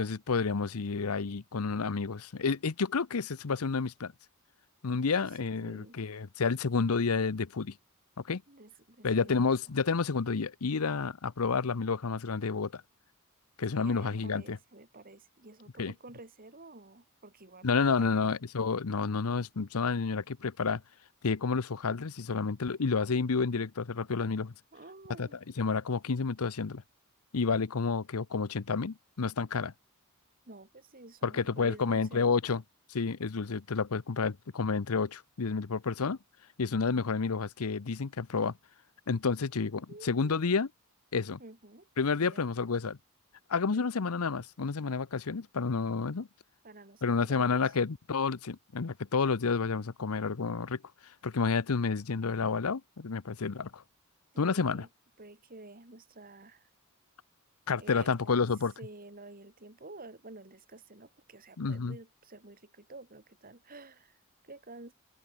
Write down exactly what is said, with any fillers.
Entonces podríamos ir ahí con unos amigos. Eh, eh, yo creo que ese va a ser uno de mis planes. Un día eh, Sí, que sea el segundo día de, de foodie, ¿ok? de, s- de Pero ya segundo. tenemos, ya tenemos segundo día. Ir a, a probar la milhoja más grande de Bogotá, que es una Sí, milhoja me gigante. parece, me parece. ¿Y eso toca Ok. con reserva o...? Porque igual No, no, no, no, no, toca... eso, no, no, no, es una señora que prepara, tiene como los hojaldres y solamente lo, y lo hace en vivo, en directo, hace rápido las mil hojas. Ta, ta, ta, Mm, y se demora como quince minutos haciéndola. Y vale como, que, como ochenta mil, no es tan cara, no, pues sí, porque tú suena... Y puedes es comer entre dulce. ocho sí, es dulce, te la puedes comprar, comer entre ocho diez mil por persona, y es una de las mejores mil hojas que dicen que han probado. Entonces yo digo, segundo día, eso. Ujú, Primer día sí, ponemos algo de sal. Hagamos una semana nada más, una semana de vacaciones para no eso. para no Pero una semana en la saturarnos. que todos, sí, en la que todos los días vayamos a comer algo rico. Porque imagínate un mes yendo de lado a lado, me parece largo. Una No, semana. y puede que nuestra... Cartera eh, tampoco lo soporte. sí, no, y el tiempo, eh, bueno, el desgaste, ¿no? Porque, o sea, puede Ujú. muy- ser muy rico y todo, pero ¿qué tal? ¿Qué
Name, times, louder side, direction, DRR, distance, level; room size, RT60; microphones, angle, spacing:
voice 1, 0.0-4.1 4.8-7.8 8.3-8.4 9.0-12.8 13.6-14.6 15.8-15.9 17.6-20.8 21.2-24.5 25.2-25.3 25.6-26.8 27.3-29.7 31.2-32.6 32.9-36.2 36.6-38.5 39.1-40.7 41.1-41.4 42.0-43.0 43.5-46.3 47.0-50.8 51.2-53.8 54.4-54.8 57.7-58.7 61.6-62.0, left 4 dB, 80° left, 0.7 m, -30 dB
voice 2, 5.1-6.0 8.5-9.5 13.7-18.3 24.7-25.4 30.5-32.6 39.9-40.6 41.4-42.5 43.7-43.9 46.6-47.8 54.3-54.9 55.2-56.7 57.8-58.5 58.8-64.9, right 2 dB, 40° right, 3.7 m, -50 dB
open air
head